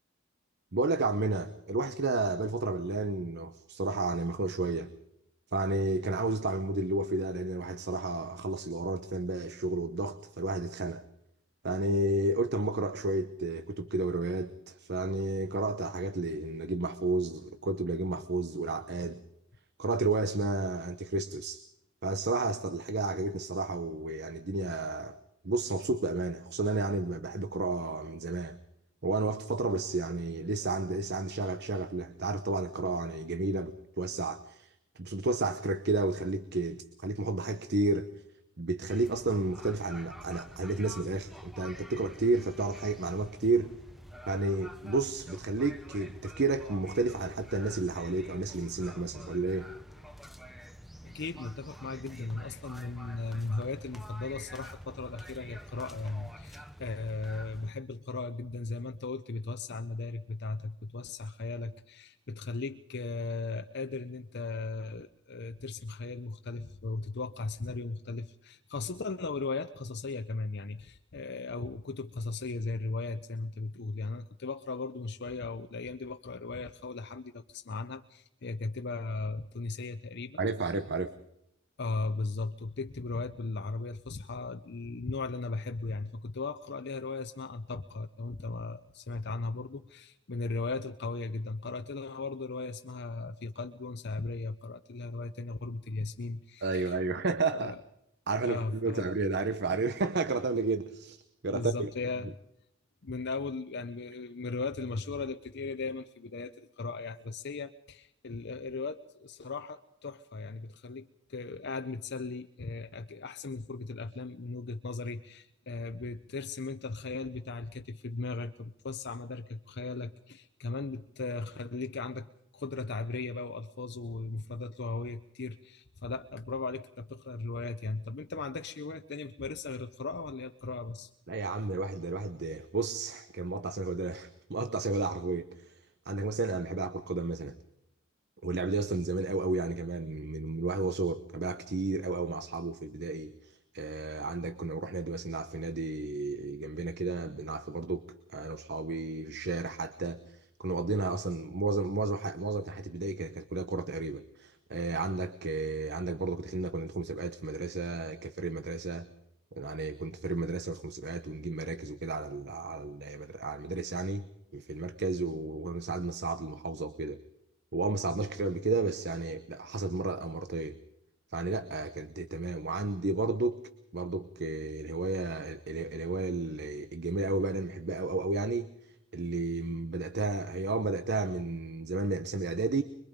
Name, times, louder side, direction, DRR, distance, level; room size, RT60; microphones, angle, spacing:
voice 1, 0.7-4.9 5.5-11.0 11.6-19.2 19.8-21.6 22.0-25.2 25.4-28.6 29.0-38.1 38.6-43.7 44.3-49.7 80.4-81.1 96.6-97.7 98.3-101.9 131.3-135.8 136.0-137.6 138.4-159.1 159.5-164.2 164.5-167.2 167.7-170.8 171.3-173.6 173.9-182.8, right 3 dB, 55° right, 12 dB, 0.9 m, -32 dB
sound 1, 38.9-57.7, equal, ahead, 0.7 m, -48 dB
voice 2, 51.0-80.4 81.8-97.0 97.5-97.7 98.4-99.1 101.5-102.3 103.0-122.3 122.5-131.1, left 3 dB, 55° left, 8 dB, 0.7 m, -37 dB
25.0 x 22.5 x 5.2 m, 0.79 s
head